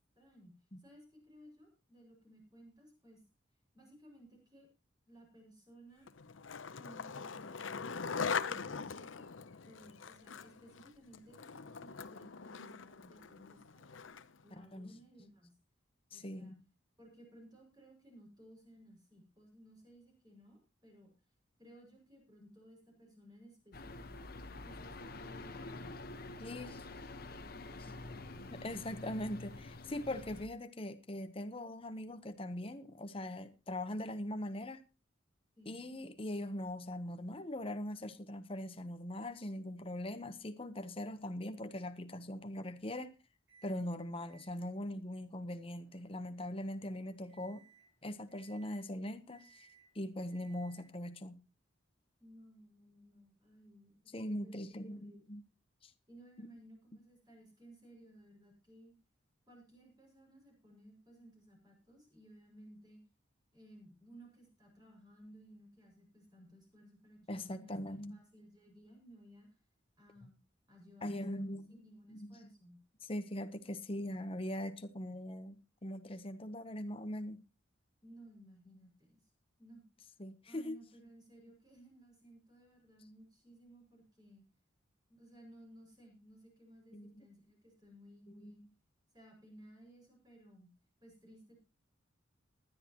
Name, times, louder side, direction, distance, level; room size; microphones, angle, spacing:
voice 1, 0.2-3.2 3.7-4.7 5.1-6.1 6.7-9.2 9.6-13.8 14.4-15.6 16.1-16.5 17.0-21.1 21.6-24.3 24.6-26.3 26.6-26.9 27.1-28.8 29.5-29.8 35.5-35.8 52.2-54.6 55.0-55.3 56.1-58.9 59.5-63.0 63.5-69.5 70.0-70.4 70.7-72.8 78.0-79.2 79.6-79.8 80.4-84.4 85.1-88.6 89.1-90.7 91.0-91.6, right 1 dB, 20° right, 6.1 m, -59 dB
Skateboard, 6.1-14.4, left 5 dB, 85° left, 0.8 m, -42 dB
voice 2, 14.6-15.0 16.1-16.6 26.4-26.8 28.5-34.8 35.7-43.1 43.6-47.6 48.0-49.7 49.9-51.4 54.1-55.4 55.8-55.9 56.4-56.5 67.3-68.2 71.0-71.6 72.1-72.5 73.0-75.6 75.8-77.4 80.2-80.8 86.9-87.3 88.4-88.5, left 1 dB, 30° left, 1.0 m, -41 dB
sound 1, 23.7-30.5, left 2 dB, 50° left, 1.1 m, -47 dB
Microwave oven, 43.5-43.8 44.3-51.1, right 6 dB, 60° right, 7.4 m, -67 dB
19.5 x 11.0 x 3.0 m
head